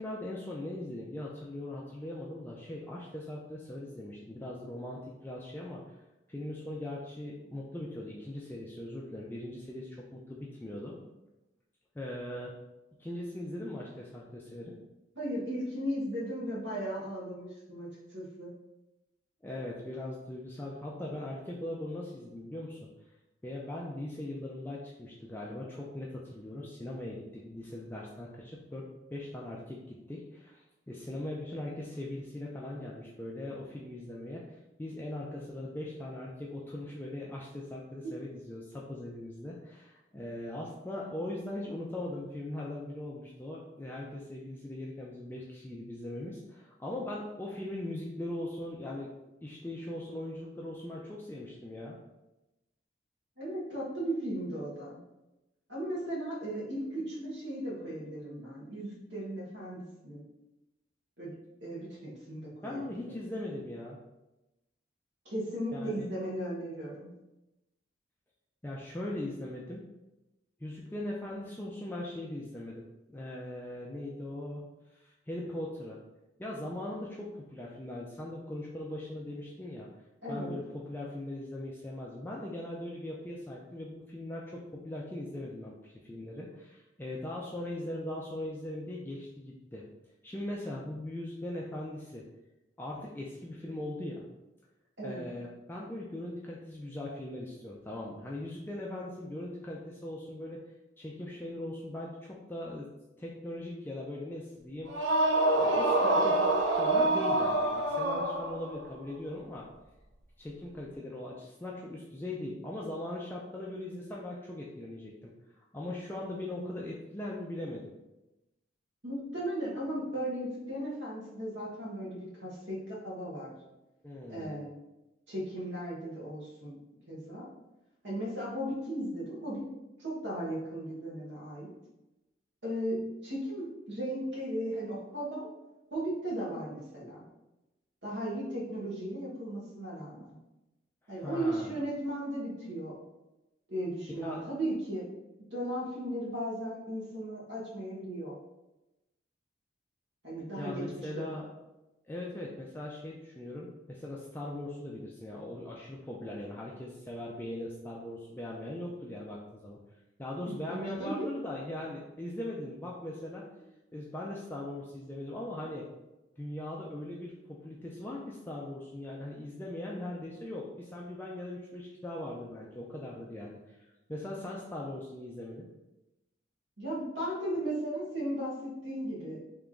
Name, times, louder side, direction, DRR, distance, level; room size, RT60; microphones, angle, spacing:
voice 1, 0.0-6.0 6.3-11.0 11.9-12.5 13.0-14.8 19.4-22.8 23.4-49.1 49.4-51.9 62.6-64.0 65.7-66.1 68.6-69.8 70.6-74.6 74.9-76.0 76.4-79.9 80.3-89.8 90.2-92.2 92.8-94.2 95.0-100.6 101.0-102.9 103.2-105.1 105.6-106.4 106.7-109.7 110.4-115.3 115.7-117.9 124.0-124.6 141.1-141.8 144.1-144.4 150.6-151.5 152.0-159.8 160.2-163.4 163.9-165.9 166.4-173.8 174.1-175.7, left 1 dB, 10° left, -4 dB, 0.4 m, -40 dB
voice 2, 15.1-18.5 53.4-55.0 55.7-60.2 61.2-61.3 61.6-62.8 65.2-67.1 80.2-80.5 95.0-95.2 119.0-123.5 124.3-124.7 125.3-126.8 127.1-127.5 128.0-129.6 130.0-131.7 132.6-133.0 133.2-135.5 135.9-137.2 138.0-140.3 141.1-143.0 143.7-145.1 145.5-148.3 150.2-151.4 160.5-161.3 176.8-179.4, right 1 dB, 70° right, -5 dB, 1.4 m, -36 dB
sound 1, 104.9-108.8, right 2 dB, 90° right, 0.6 m, -26 dB
3.4 x 3.0 x 3.7 m, 0.97 s
head